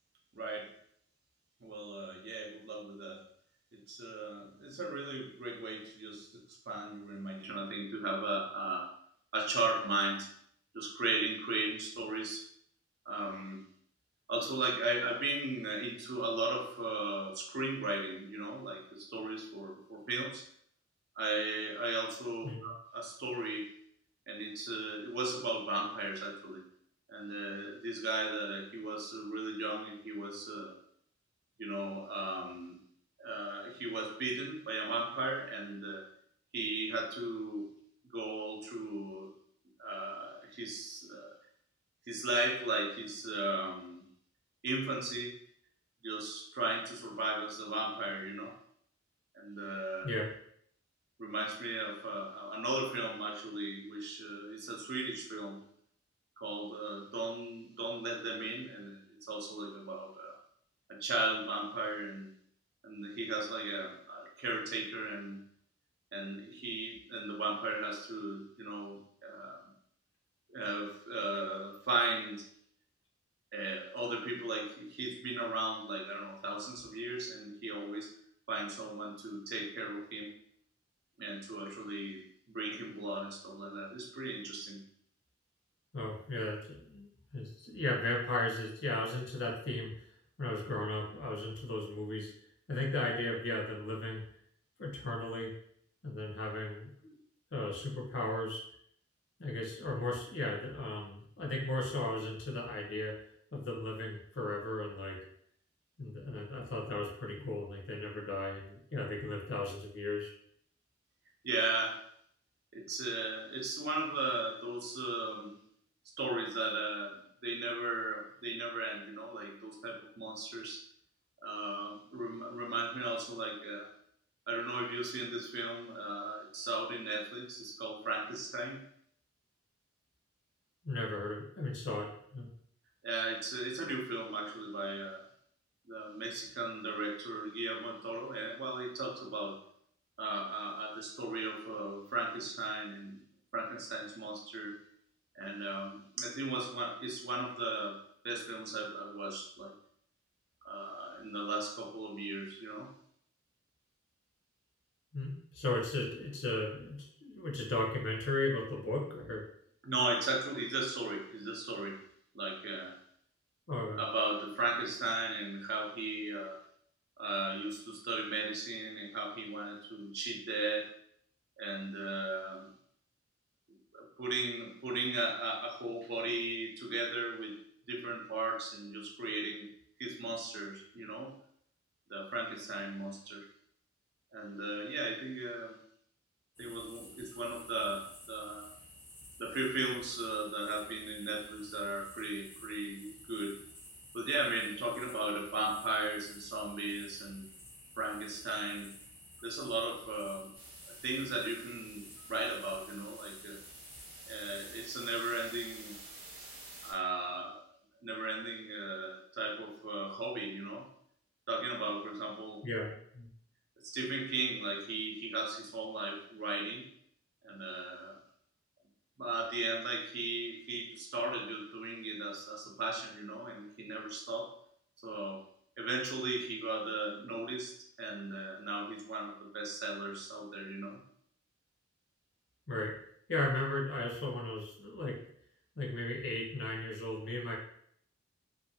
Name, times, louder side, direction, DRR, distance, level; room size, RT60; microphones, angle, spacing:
voice 1, 0.3-0.7 1.6-3.2 3.7-8.9 9.3-10.3 10.7-12.4 13.1-13.6 14.3-20.4 21.2-23.7 24.3-26.6 27.1-30.7 31.6-32.8 33.2-36.0 36.5-37.7 38.1-39.3 39.8-41.3 42.1-44.0 44.6-45.4 46.0-48.5 49.3-50.1 51.2-55.6 56.4-60.3 60.9-62.3 62.8-65.4 66.1-69.6 70.5-72.4 73.5-78.1 78.5-80.3 81.2-84.8 111.4-112.0 112.7-115.6 116.2-120.8 121.4-123.9 124.5-128.8 133.0-135.2 135.9-139.6 140.2-143.2 143.5-144.8 145.3-148.0 148.2-149.7 150.6-152.9 159.8-162.0 162.3-162.9 163.9-166.6 167.2-170.9 171.6-172.7 173.9-177.5 177.9-179.7 180.0-181.3 182.1-183.5 184.3-185.8 186.6-188.7 189.4-193.6 194.1-197.4 198.0-198.9 199.4-200.5 201.0-203.6 204.3-206.0 206.8-207.6 208.0-210.9 211.5-212.6 213.8-216.9 217.4-218.2 219.2-224.5 225.0-225.4 225.8-227.7 228.0-231.0, right 2 dB, 60° right, 1 dB, 0.7 m, -37 dB
voice 2, 85.9-90.1 90.4-92.3 92.7-94.2 94.8-95.5 96.0-97.1 97.5-98.6 99.4-103.1 103.5-105.2 106.0-110.3 130.8-132.5 155.1-159.4 163.7-164.0 212.6-213.3 232.7-232.9 233.3-235.2 235.8-237.6, left 2 dB, 70° left, -1 dB, 0.7 m, -36 dB
sound 1, 186.6-204.8, left 1 dB, 10° left, 0.6 m, -53 dB
sound 2, 200.5-206.9, right 2 dB, 30° right, 0.9 m, -51 dB
2.6 x 2.6 x 2.7 m, 0.65 s
head